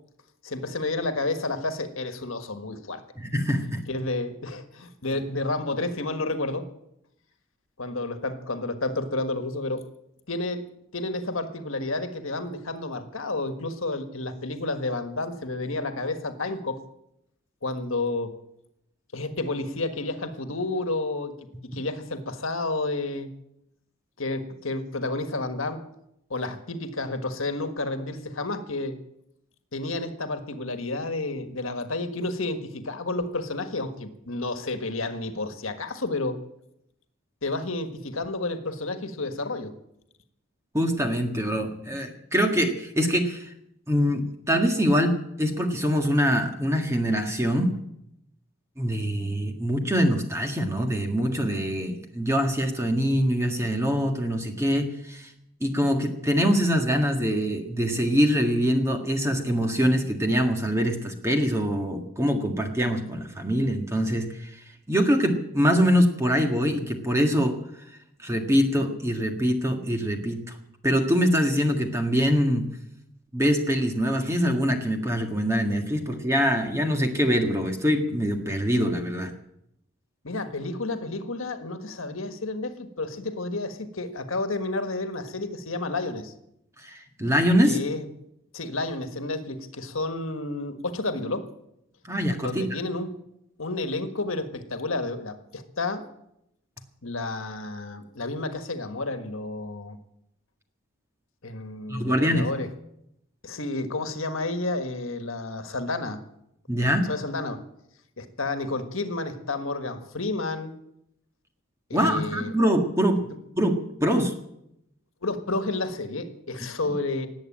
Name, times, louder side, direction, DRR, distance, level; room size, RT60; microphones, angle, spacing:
voice 1, 0.4-3.0 3.9-6.7 7.8-9.8 10.3-10.7 10.9-16.8 17.6-18.3 19.1-21.3 21.7-23.3 24.2-25.8 26.3-29.0 29.7-36.4 37.4-39.7 80.2-86.3 87.6-88.0 88.5-91.5 92.4-93.1 93.6-96.0 97.0-100.0 101.4-102.7 103.4-106.2 107.0-107.6 108.2-110.7 111.9-112.5 115.2-117.3, left 2 dB, 80° left, 8 dB, 1.5 m, -30 dB
voice 2, 3.2-3.9 40.7-43.5 43.9-47.8 48.8-55.3 55.6-64.5 64.9-67.6 68.2-70.5 70.8-72.7 73.3-79.3 86.8-87.8 92.0-92.6 101.9-102.5 106.7-107.1 111.9-113.2 113.6-114.3, equal, 15° right, 4 dB, 1.6 m, -24 dB
18.5 x 8.2 x 8.8 m, 0.80 s
head